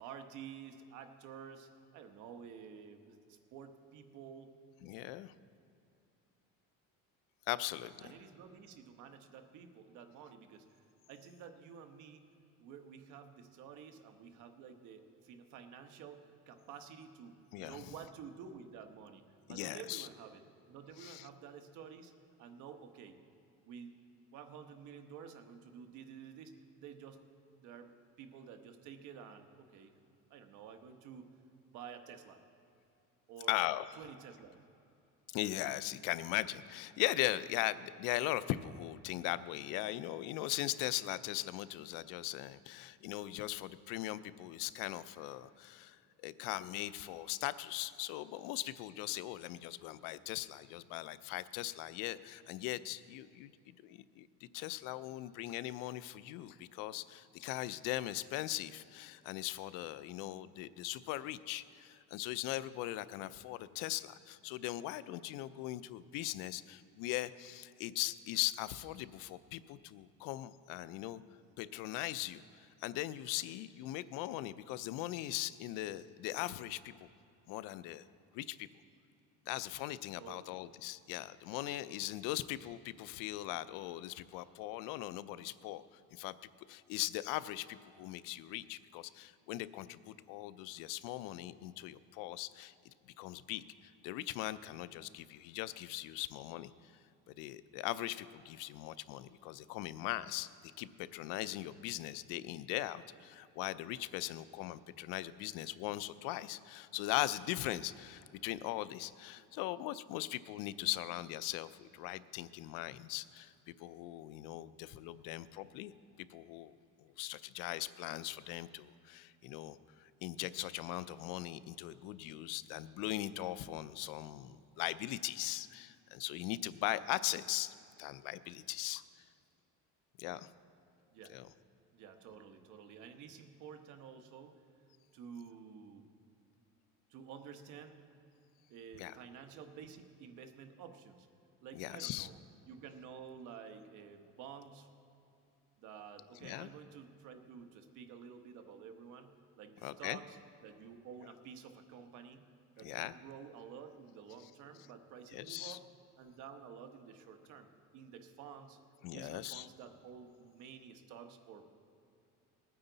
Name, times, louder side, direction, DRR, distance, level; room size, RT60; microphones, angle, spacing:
voice 1, 0.0-4.5 8.0-10.8 11.1-12.3 12.6-19.2 19.5-20.4 20.7-22.1 22.4-23.2 23.6-23.9 24.3-27.2 27.6-27.9 28.2-29.9 30.3-31.3 31.7-32.4 33.3-33.6 34.0-34.5 80.2-80.5 131.1-131.3 131.9-134.5 135.1-136.0 137.1-138.0 138.7-141.3 141.6-142.3 142.7-144.9 145.8-150.4 150.6-152.5 152.8-155.8 156.2-157.7 157.9-158.8 159.1-161.6, right 7 dB, 65° right, 7 dB, 1.2 m, -51 dB
voice 2, 4.8-5.3 7.5-7.9 17.5-17.9 19.5-20.1 21.0-21.3 33.5-33.9 35.3-54.3 54.5-71.2 71.6-77.1 77.5-78.1 78.3-78.7 79.5-86.3 86.7-92.7 93.2-96.9 97.4-100.5 100.8-113.5 113.8-115.9 116.3-129.0 130.2-130.5 131.3-131.5 139.0-139.2 141.7-142.3 146.4-146.7 149.8-150.2 152.8-153.2 155.3-155.8 159.0-159.7, left 16 dB, 85° left, 16 dB, 0.5 m, -39 dB
20.0 x 9.4 x 4.0 m, 2.7 s
cardioid pair, 150°, 32 cm